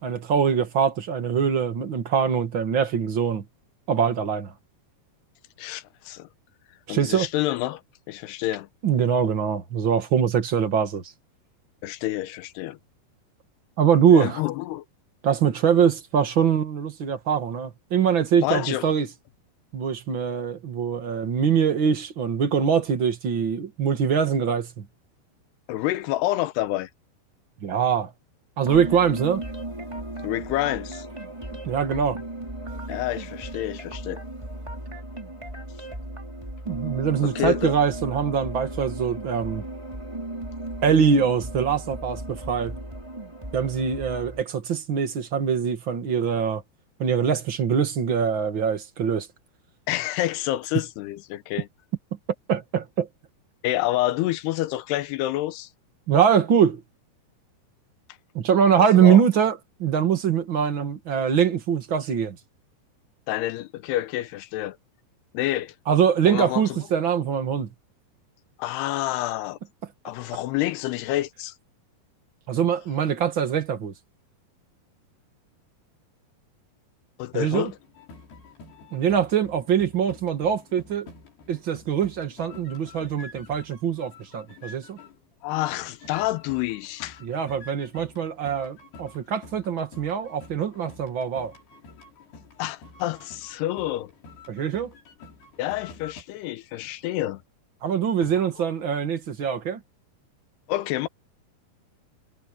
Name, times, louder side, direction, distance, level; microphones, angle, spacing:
voice 1, 0.0-3.4 3.9-4.5 6.9-7.3 8.8-11.0 13.8-14.4 15.2-19.1 19.7-24.8 27.6-28.1 28.6-29.4 31.6-32.2 36.6-39.6 40.8-42.7 43.5-46.6 47.0-49.3 52.5-53.1 56.1-56.8 58.3-62.4 65.9-67.7 72.5-73.9 77.3-77.7 78.9-81.1 81.5-85.0 87.2-91.5 94.5-94.9 97.8-99.8, right 7 dB, 50° right, 1.5 m, -23 dB
voice 2, 5.6-6.3 6.9-7.8 8.1-8.7 11.8-12.8 14.1-14.8 18.4-18.9 25.7-26.9 30.2-31.1 32.9-34.2 37.2-37.7 49.9-51.7 53.6-55.7 58.9-59.2 63.3-64.8 65.3-65.7 66.3-66.8 68.6-69.6 70.1-71.5 77.2-77.7 85.4-87.2 92.6-94.1 95.6-97.4 98.2-98.3 100.7-101.1, left 15 dB, 85° left, 2.8 m, -28 dB
Background e-music fragment., 28.7-44.4, right 1 dB, 5° right, 5.4 m, -36 dB
sound 1, 77.6-85.3 85.5-96.2, left 3 dB, 70° left, 7.2 m, -48 dB
omnidirectional pair, 4.9 m